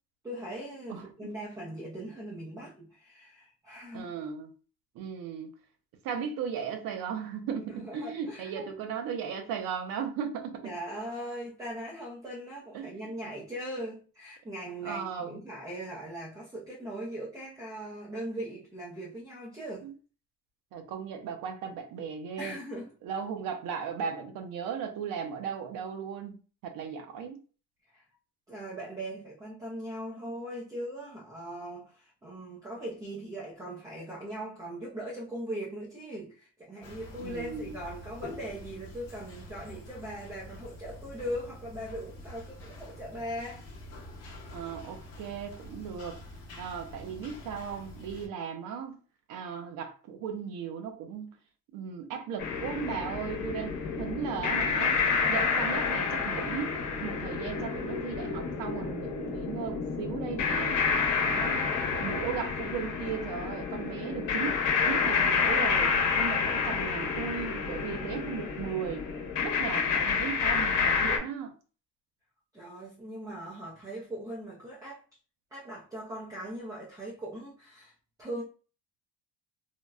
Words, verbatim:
Tôi thấy Ờ. phụ huynh đa phần dễ tính hơn ở miền Bắc. Ừ. Ừ. Sao biết tôi dạy ở Sài Gòn? Tại giờ tôi có nói tôi dạy ở Sài Gòn đâu. Trời ơi, ta nói thông tin nó cũng phải nhanh nhạy chứ. Ngành này cũng Ờ, phải gọi là có sự kết nối giữa các ờ, đơn vị làm việc với nhau chứ. Trời, công nhận bà quan tâm bạn bè ghê. Lâu không gặp lại mà bà vẫn còn nhớ là tôi làm ở đâu ở đâu luôn. Thật là giỏi. Rồi bạn bè thì phải quan tâm nhau thôi chứ họ ừm, có việc gì thì lại còn phải gọi nhau, còn giúp đỡ trong công việc nữa chứ. Chẳng hạn như tôi lên Sài Ừ. Gòn có vấn đề gì là tôi cần gọi điện cho bà bà còn hỗ trợ tôi được, hoặc là bà về Vũng Tàu tôi cũng hỗ trợ bà. Ờ, ok, cũng được. Ờ, tại vì biết sao không, đi làm á, à, gặp phụ huynh nhiều nó cũng ừm, áp lực quá ông bà ơi. Tôi đang tính là hả, nhận công tác này chắc nghỉ một thời gian cho tụi nó thi đại học xong rồi nghỉ, nghỉ ngơi một xíu đây nè. Bữa gặp phụ huynh kia trời ơi, con bé được chín chín điểm rưỡi rồi, nhưng mà vợ chồng nhà tôi bởi vì bé không được mười, lúc nào cũng phải nhắn con gọi điện á. Rồi nhưng mà họ thấy phụ huynh mà cứ áp áp đặt cho con cái như vậy thấy cũng thương.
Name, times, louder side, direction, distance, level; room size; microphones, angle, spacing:
voice 1, 0.2-4.1 7.7-8.8 10.6-19.9 22.4-22.9 27.9-28.0 28.5-43.6 72.5-75.0 75.5-77.9 78.2-78.4, right 1 dB, 10° right, 0.4 m, -40 dB
voice 2, 0.9-1.3 3.9-4.5 4.9-5.5 6.0-10.7 12.7-13.4 14.8-15.4 19.8-19.9 20.7-22.6 23.0-26.4 26.6-27.4 37.2-37.8 44.5-46.2 46.6-49.0 49.3-51.4 51.7-55.0 55.3-60.8 61.2-61.7 61.9-64.6 64.9-69.1 69.4-71.6, right 7 dB, 75° right, 0.7 m, -36 dB
sound 1, 36.8-48.3, left 1 dB, 45° left, 0.8 m, -46 dB
sound 2, 52.4-71.2, left 5 dB, 70° left, 0.9 m, -29 dB
4.0 x 2.0 x 2.3 m
cardioid pair, 175°, 34 cm